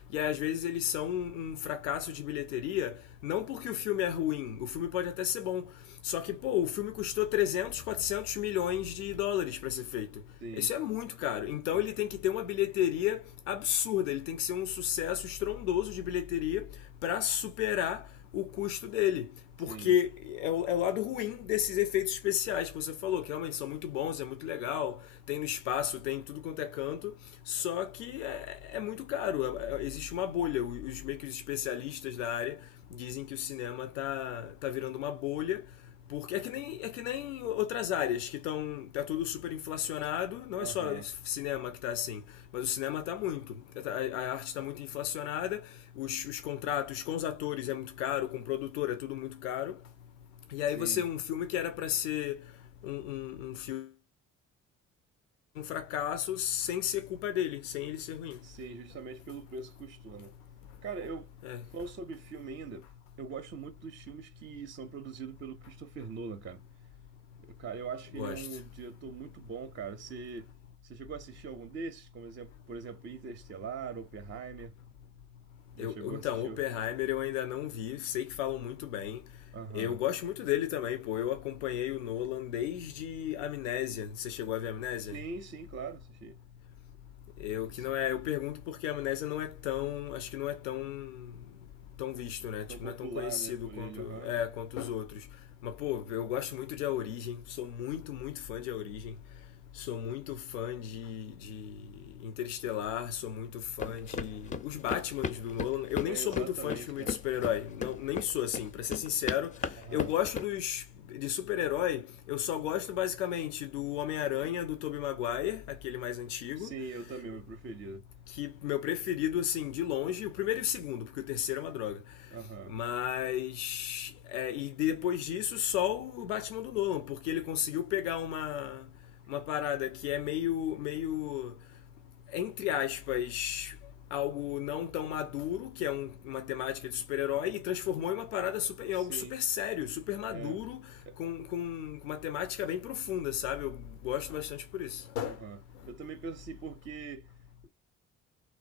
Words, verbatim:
E aí, às vezes eles são um, um fracasso de bilheteria, não porque o filme é ruim, o filme pode até ser bom, só que, pô, o filme custou trezentos, quatrocentos milhões de dólares para ser feito. Sim. Isso é muito caro. Então ele tem que ter uma bilheteria absurda, ele tem que ser um sucesso estrondoso de bilheteria para superar o custo dele. Porque é o, é o lado ruim desses efeitos especiais que você falou, que realmente são muito bons, é muito legal, tem no espaço, tem tudo quanto é canto, só que é, é muito caro, é, existe uma bolha, os, meio que os especialistas da área dizem que o cinema tá, tá virando uma bolha, porque é que nem, é que nem outras áreas que estão, tá tudo super inflacionado, não é só uhum. cinema que tá assim, mas o cinema tá muito, a, a arte está muito inflacionada, os, os contratos com os atores é muito caro, com o produtor é tudo muito caro, e aí Sim. você, um filme que era para ser um, um, um filme, um fracasso sem ser culpa dele, sem ele ser ruim. Sim, justamente pelo preço que custou, né? Cara, eu, é. falando sobre filme ainda, eu gosto muito dos filmes que são produzidos pelo Christopher Nolan, cara. Eu, cara, eu acho que gosto. Ele é um diretor muito bom, cara. Você, você chegou a assistir algum desses? Como exemplo, por exemplo, Interestelar, Oppenheimer? Eu, então, Oppenheimer eu ainda não vi, sei que falam muito bem. Uhum. Eu gosto muito dele também, pô. Eu acompanhei o Nolan desde Amnésia. Você chegou a ver Amnésia? Sim, sim, claro, assisti. Eu que não é, eu pergunto porque a Amnésia não é tão, acho que não é tão tão visto, né? Tão tipo, não é tão popular, conhecido, né, quanto, uhum. é, quanto os outros. Mas, pô, eu gosto muito de A Origem, sou muito, muito fã de A Origem. Sou muito fã de, de Interestelar, sou muito fã de os Batmans do Nolan. Eu nem é, sou muito fã de filme de super-herói, não, nem sou assim, pra ser sincero. Eu gosto dos de super-herói, eu só gosto basicamente do Homem-Aranha, do Tobey Maguire, aquele mais antigo. Sim, eu também, meu preferido. Que meu preferido, assim, de longe, o primeiro e o segundo, porque o terceiro é uma droga. Uhum. Mas... É, e depois disso, só o Batman do Nolan, porque ele conseguiu pegar uma, uma parada que é meio, meio, entre aspas, algo não tão maduro, que é um, uma temática de super-herói, e transformou em uma parada super, em algo Sim. super sério, super maduro, é. com, com, com uma temática bem profunda, sabe? Eu gosto bastante por isso. Uhum. Eu também penso assim, porque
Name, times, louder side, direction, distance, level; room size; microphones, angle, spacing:
voice 1, 0.1-3.0 3.2-5.6 6.0-10.1 10.6-16.7 17.0-18.1 18.3-19.3 19.6-25.0 25.3-27.1 27.5-32.6 32.9-35.6 36.1-42.2 42.5-43.4 43.8-45.7 46.0-49.8 50.5-52.4 52.8-53.9 55.6-58.4 61.4-61.6 68.1-68.5 75.8-79.2 79.7-85.2 87.4-91.3 92.0-95.2 95.6-99.1 99.8-101.8 102.2-109.5 109.9-110.8 111.1-116.7 118.4-122.0 122.7-128.8 129.3-131.5 132.3-133.7 134.1-140.8 141.2-143.8 144.0-145.4, left 11 dB, 80° left, 0.5 m, -33 dB
voice 2, 40.6-41.0 50.8-51.0 58.4-60.3 60.8-61.3 61.7-62.9 63.2-66.6 67.6-70.5 70.8-74.7 75.7-76.6 79.5-80.0 85.1-86.4 87.7-87.9 92.7-94.3 106.0-107.1 109.9-110.1 116.6-118.0 122.3-122.7 139.0-139.4 140.2-140.6 141.1-141.2 145.2-145.6 145.9-147.2, right 5 dB, 30° right, 0.5 m, -42 dB
sound 1, 103.8-110.4, left 5 dB, 20° left, 0.4 m, -36 dB
3.0 x 2.1 x 2.5 m
figure-of-eight pair, 45°, 37 cm